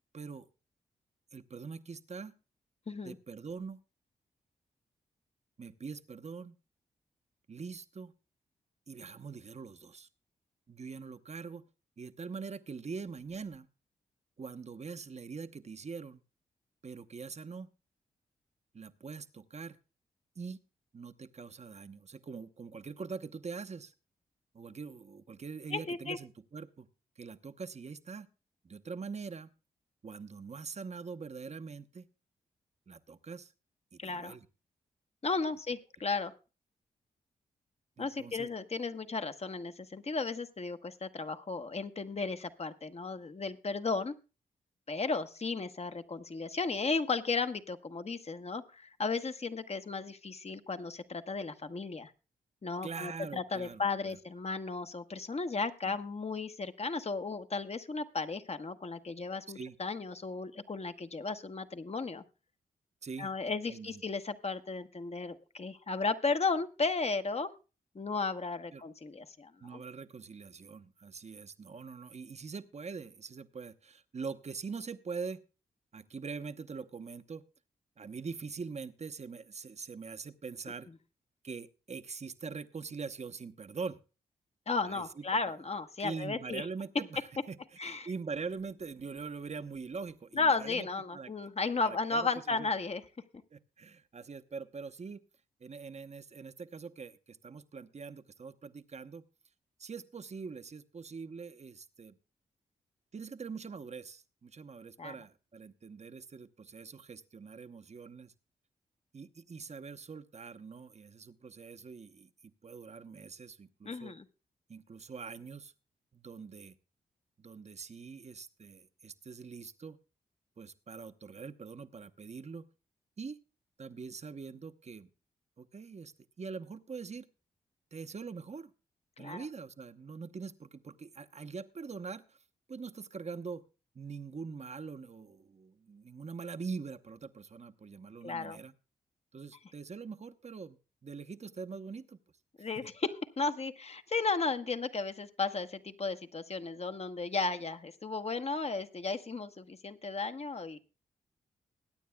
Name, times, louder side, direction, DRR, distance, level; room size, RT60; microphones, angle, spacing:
voice 1, 0.1-0.5 1.3-2.3 3.0-3.8 5.6-6.5 7.5-8.1 8.9-10.1 10.7-11.6 12.0-13.7 14.4-16.2 16.8-17.7 18.7-19.8 20.4-20.6 20.9-23.9 24.5-26.9 27.2-28.3 28.6-29.5 30.0-32.0 32.9-33.5 33.9-34.5 38.0-38.5 52.8-54.2 55.8-56.0 59.5-59.8 63.0-64.0 68.7-68.8 69.6-75.4 75.9-77.4 78.0-80.9 81.4-84.0 84.9-85.2 86.0-90.9 91.1-91.3 91.8-92.7 93.5-95.2 95.6-99.2 99.8-102.2 103.1-108.3 109.1-114.1 114.7-115.7 116.1-116.8 117.4-120.0 120.6-122.7 123.2-123.4 123.8-125.1 125.6-127.3 127.9-128.7 129.2-132.4 132.7-133.6 133.9-138.7 139.3-142.2 142.8-142.9, right 5 dB, 45° right, 11 dB, 0.9 m, -43 dB
voice 2, 2.9-3.2 25.7-26.2 34.0-34.4 35.2-36.3 38.0-44.1 44.9-52.1 52.6-62.2 63.2-67.5 67.9-69.8 84.7-86.7 87.8-88.1 90.3-93.0 105.0-105.1 113.8-114.2 129.2-129.4 138.2-138.6 142.6-150.8, left 4 dB, 40° left, 9 dB, 1.2 m, -34 dB
21.5 x 9.3 x 2.3 m, 0.32 s
supercardioid pair, 45°, 16 cm